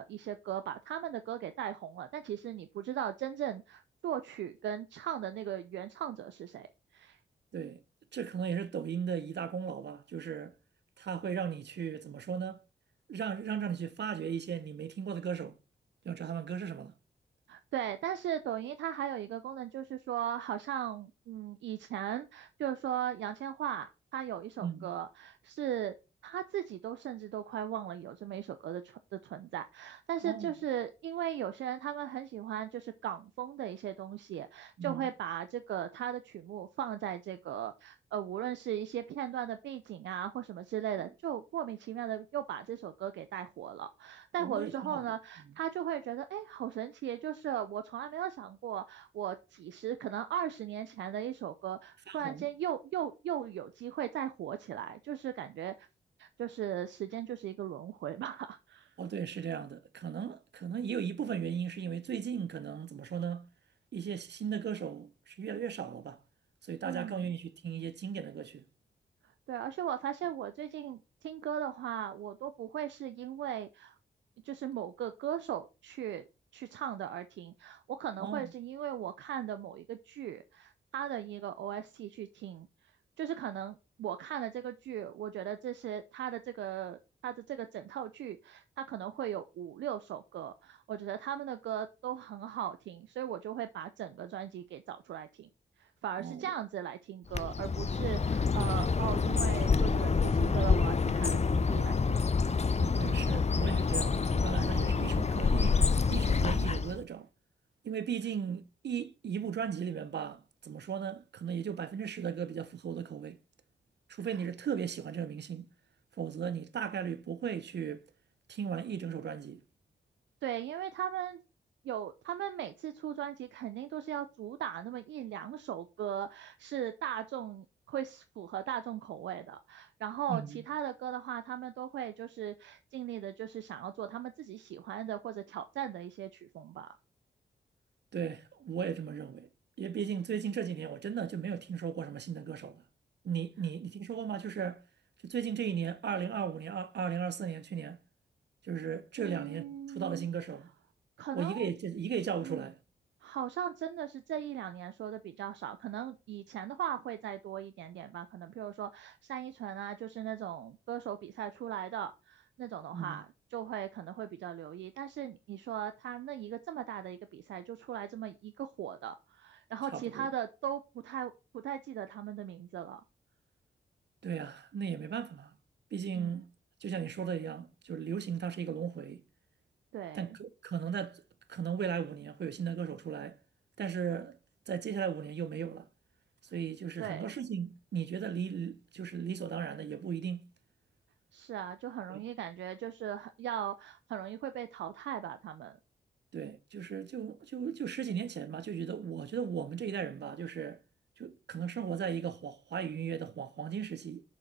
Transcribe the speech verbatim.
一些歌，把他们的歌给带红了，但其实你不知道真正作曲跟唱的那个原唱者是谁。对，这可能也是抖音的一大功劳吧，就是它会让你去怎么说呢？让让让你去发掘一些你没听过的歌手，要知道他们歌是什么的。对，但是抖音它还有一个功能，就是说，好像嗯，以前就是说杨千嬅她有一首嗯歌是她自己都甚至都快忘了有这么一首歌的存的存在，但是就哦，是因为有些人他们很喜欢就是港风的一些东西，就会嗯把这个他的曲目放在这个呃无论是一些片段的背景啊或什么之类的，就莫名其妙的又把这首歌给带火了。带哦，火了那也挺好的。之后呢，嗯他就会觉得，哎，好神奇，就是我从来没有想过，我几十可能二十年前的一首歌，突然发红。间又又又有机会再火起来，就是感觉，就是时间就是一个轮回吧。哦，对，是这样的，可能可能也有一部分原因是因为最近可能怎么说呢，一些新的歌手是越来越少了吧，所以大家更愿嗯。意去听一些经典的歌曲。对，而且我发现我最近听歌的话，我都不会是因为就是某个歌手去去唱的而听，我可能会哦，是因为我看的某一个剧，它的一个 O S T 去听，就是可能我看了这个剧，我觉得这是它的这个它的这个整套剧，它可能会有五六首歌，我觉得他们的歌都很好听，所以我就会把整个专辑给找出来听。反而是这哦，样子来听歌，而不是呃哦，因为就觉得这首歌的我要去看 M V 来听。对，是，我也是这样的。一般来说也是一首歌一一首歌一首歌的找，因为毕竟一一部专辑里面吧，怎么说呢，可能也就百分之十的歌比较符合我的口味，除非你是特别喜欢这个明星，否则你大概率不会去听完一整首专辑。对，因为他们有，他们每次出专辑肯定都是要主打那么一两首歌是大众会符合大众口味的，然后其嗯，他的歌的话，他们都会就是尽力的，就是想要做他们自己喜欢的或者挑战的一些曲风吧。对，我也这么认为，因为毕竟最近这几年我真的就没有听说过什么新的歌手了。你你你听说过吗？就是就最近这一年，二零二五年、二二零二四年，去年就是这两年出道的新嗯，歌手，我一个可能也一个也叫不出嗯，来。好像真的是这一两年说的比较少，可能以前的话会再多一点点吧。可能譬如说单依纯啊，就是那种歌手比赛出来的那种的嗯，话，就会可能会比较留意。但是你说他那一个这么大的一个比赛就出来这么一个火的，然后其他差不多。的都不太不太记得他们的名字了。对呀，那也没办法嘛，毕嗯，竟就像你说的一样，就是流行它是一个轮回，但对。可可能在可能未来五年会有新的歌手出来，但是在接下来五年又没有了，所以就是很多对，事情你觉得理就是理所当然的，也不一定。是啊，就很容对易感觉就是很要很容易会被淘汰吧，他们。对，就是就就就十几年前吧，就觉得我觉得我们这一代人吧，就是就可能生活在一个华华语音乐的黄黄金时期，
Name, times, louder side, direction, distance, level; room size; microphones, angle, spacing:
voice 1, 0.0-6.7 6.9-7.2 17.5-25.9 26.2-55.7 56.2-58.9 66.8-67.3 69.5-73.9 74.4-76.2 76.5-82.7 83.2-95.5 95.8-102.2 114.3-114.4 120.4-121.4 121.8-136.9 149.2-150.3 151.2-151.7 152.4-152.6 153.2-163.3 163.5-173.0 176.1-176.4 179.9-180.4 187.0-187.2 191.3-195.8, right 11 dB, 90° right, 0.5 m, -38 dB
voice 2, 8.1-10.5 11.0-12.6 13.1-15.6 16.0-16.9 24.6-24.9 30.2-30.5 34.8-35.1 44.4-45.1 52.1-52.5 59.0-63.5 63.9-66.2 66.6-68.6 78.2-78.5 96.2-96.5 102.8-105.8 106.1-107.3 107.8-113.4 114.1-115.7 116.2-118.0 118.5-119.6 130.3-130.6 138.1-139.5 139.8-142.8 143.2-144.8 145.2-148.0 148.6-150.7 151.3-152.8 162.9-163.2 169.9-170.3 174.2-175.5 175.9-176.5 176.8-179.2 180.1-181.2 181.5-183.3 183.8-184.4 184.7-185.9 186.5-190.5 192.1-192.2 196.3-200.8 201.2-204.2, right 8 dB, 70° right, 1.0 m, -36 dB
Bird, 97.3-107.0, left 5 dB, 35° left, 0.7 m, -27 dB
6.7 x 5.2 x 6.0 m
cardioid pair, 50°, 18 cm